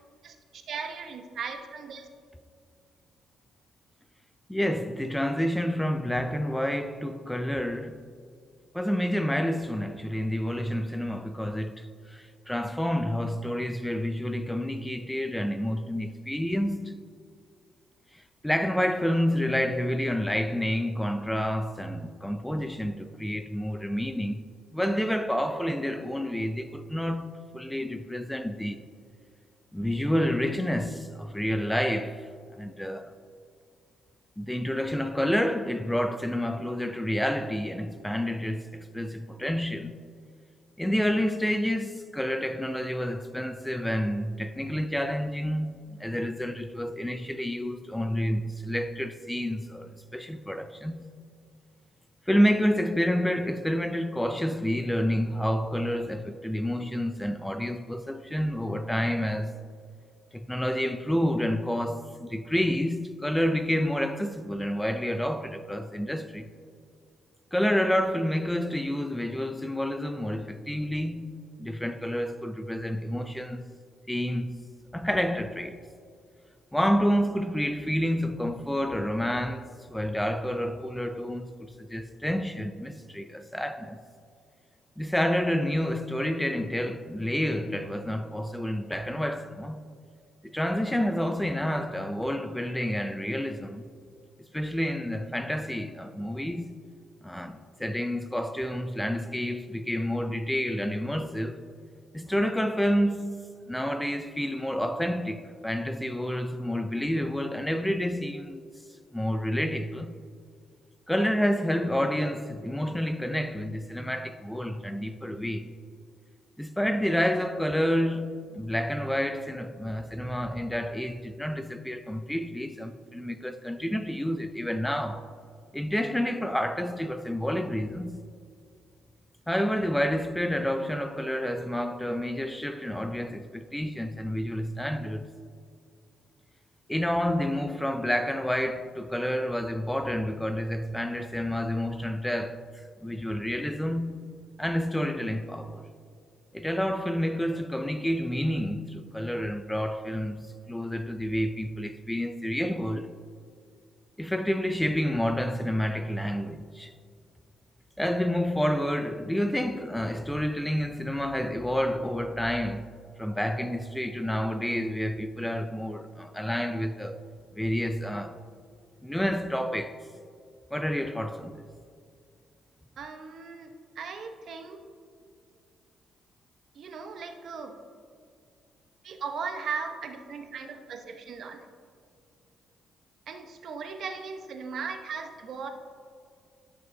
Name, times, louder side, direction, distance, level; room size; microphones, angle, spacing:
voice 1, 0.2-2.1 173.0-174.8 176.7-177.7 179.0-181.7 183.3-185.7, right 5 dB, 60° right, 0.8 m, -37 dB
voice 2, 4.5-8.1 8.7-17.0 18.1-24.4 24.7-28.9 29.7-32.3 32.6-33.1 34.4-40.0 40.8-51.1 52.3-59.6 60.3-66.5 67.5-73.7 74.1-74.6 74.9-75.8 76.7-84.0 85.0-89.8 90.5-93.8 94.5-96.8 97.2-101.7 102.1-103.4 103.7-108.6 109.1-110.2 111.1-115.8 116.6-125.3 125.7-128.2 129.5-135.3 136.9-144.3 144.6-145.9 146.5-153.1 154.2-156.9 158.0-162.9 163.2-167.2 167.5-168.4 169.0-170.0 170.7-171.6, equal, 5° left, 0.4 m, -29 dB
12.0 x 6.2 x 2.6 m
cardioid pair, 90°, 0 cm